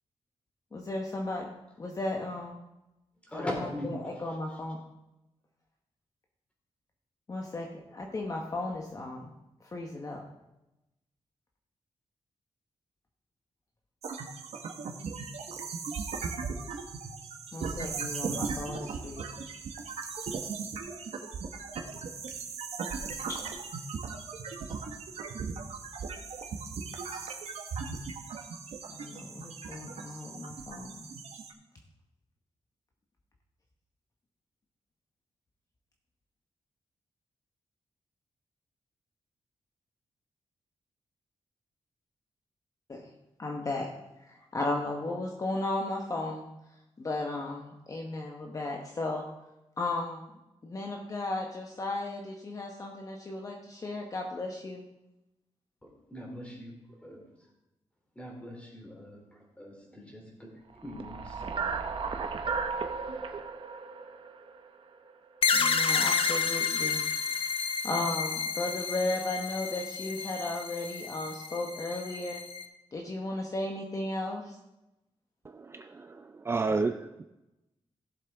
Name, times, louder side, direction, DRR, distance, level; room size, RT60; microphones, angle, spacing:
voice 1, 0.7-1.5 1.8-2.6 3.3-3.5 3.9-4.8 7.3-9.3 9.7-10.2 17.5-19.5 28.9-31.1 42.9-43.1 43.4-43.9 44.3-46.5 47.0-49.2 49.8-50.3 50.6-54.8 65.5-67.0 67.8-72.4 72.9-74.6, left 2 dB, 30° left, 1 dB, 1.0 m, -35 dB
voice 2, 3.3-4.2 4.5-4.6 55.8-57.2 58.1-62.6, equal, 10° left, -1 dB, 3.0 m, -42 dB
sound 1, 14.0-31.5, right 5 dB, 75° right, 1.2 m, -38 dB
sound 2, 60.8-65.1, right 5 dB, 50° right, 0.8 m, -35 dB
sound 3, 65.4-72.7, left 5 dB, 55° left, 0.8 m, -30 dB
voice 3, 75.5-77.2, right 3 dB, 25° right, 8 dB, 0.4 m, -31 dB
16.0 x 7.3 x 3.5 m, 0.94 s
wide cardioid pair, 140°, 11 cm